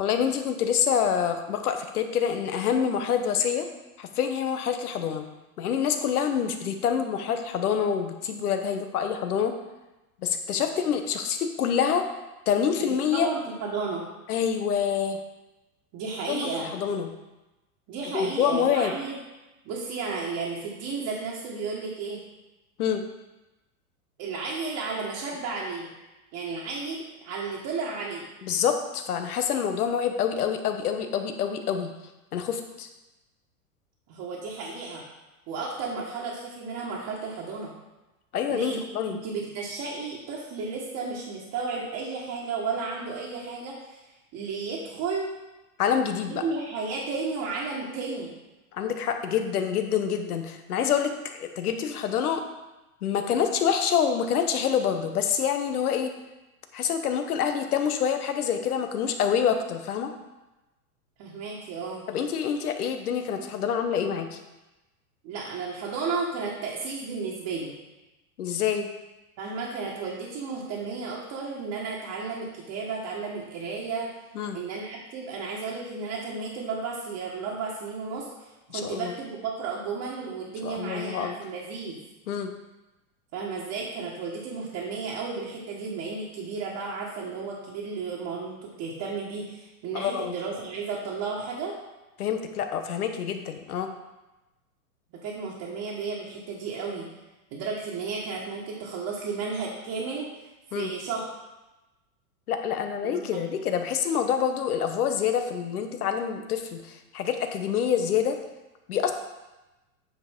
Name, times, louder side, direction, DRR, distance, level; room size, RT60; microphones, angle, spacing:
voice 1, 0.0-3.7 4.0-5.2 5.6-9.5 10.2-12.1 12.5-13.3 14.3-15.2 16.3-17.1 18.1-18.9 22.8-23.0 28.4-31.9 32.3-32.9 38.3-39.2 45.8-46.4 48.7-52.4 53.0-56.1 56.7-60.1 62.1-64.4 68.4-68.9 74.3-74.6 78.7-79.1 80.6-81.4 82.3-82.5 89.9-90.4 92.2-93.9 100.7-100.9 102.5-108.4 108.9-109.1, left 8 dB, 75° left, 7 dB, 1.1 m, -26 dB
voice 2, 12.8-14.0 15.9-16.7 17.9-19.2 19.6-22.2 24.2-25.9 26.3-28.3 34.1-35.0 35.5-37.7 38.5-38.8 39.1-44.0 44.3-45.3 46.3-48.3 61.2-62.1 65.2-67.8 69.4-74.1 74.5-82.0 83.3-91.8 95.1-97.1 97.5-100.3 100.7-101.2 103.0-103.4, right 4 dB, 40° right, -5 dB, 1.7 m, -33 dB
8.9 x 5.2 x 3.6 m, 1.0 s
hypercardioid pair, 110°, 45 cm